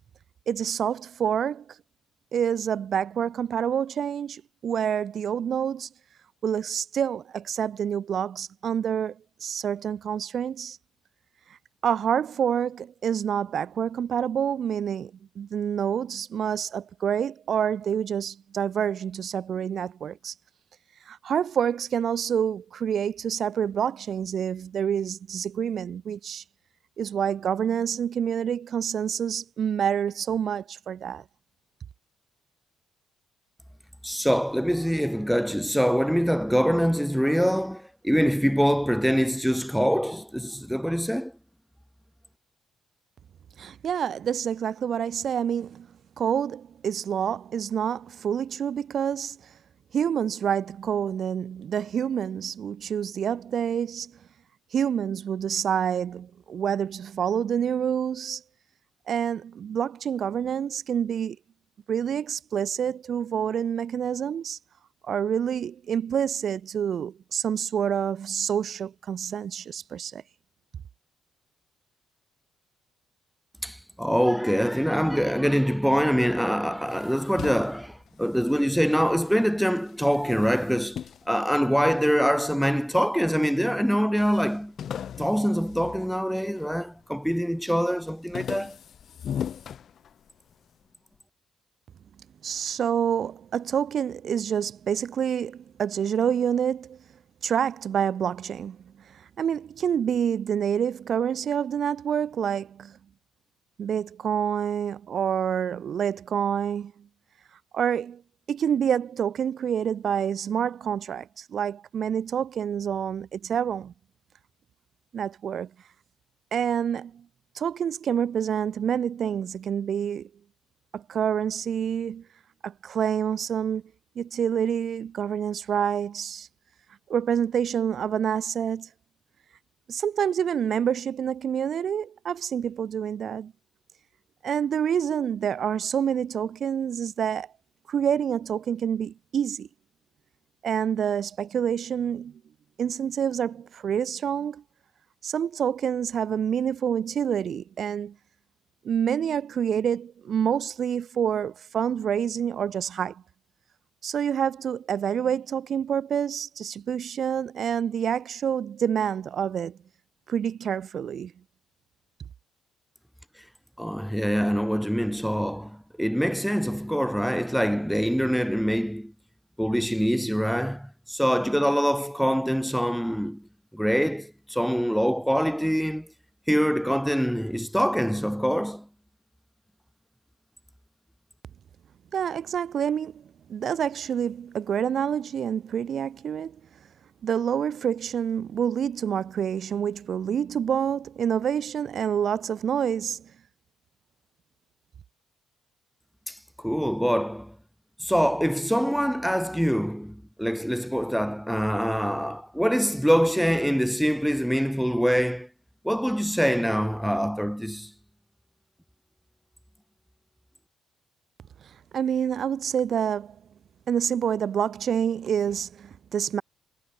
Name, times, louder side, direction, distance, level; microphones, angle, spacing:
voice 1, 0.5-1.8 2.3-5.9 6.4-10.8 11.8-20.3 21.1-26.4 27.0-31.2 43.6-45.9 46.2-49.4 49.9-54.1 54.7-58.4 59.1-61.4 61.9-64.6 65.1-70.2 92.4-97.0 97.4-98.9 99.4-103.0 103.8-107.1 107.7-108.2 108.5-113.9 115.1-115.7 116.5-117.2 117.6-120.3 120.9-122.2 122.6-123.8 124.2-126.5 127.1-128.9 129.9-133.5 134.4-137.5 137.9-139.7 140.6-142.3 142.8-144.6 145.2-148.2 148.8-153.2 154.0-159.8 160.3-161.3 182.1-183.2 183.5-186.6 187.2-193.3 211.9-213.4 213.9-216.4, right 8 dB, 60° right, 1.9 m, -27 dB
voice 2, 34.0-41.3 73.6-84.7 85.2-88.8 163.8-169.1 169.6-173.5 173.7-176.1 176.5-178.9 196.3-197.5 198.0-205.5 205.8-207.9, equal, ahead, 2.9 m, -24 dB
sound 1, 76.8-79.4 79.7-82.3 82.9-83.5 83.8-83.9 84.2-86.8 87.2-87.6 87.9-90.5, left 8 dB, 60° left, 6.3 m, -38 dB
cardioid pair, 90°, 0 cm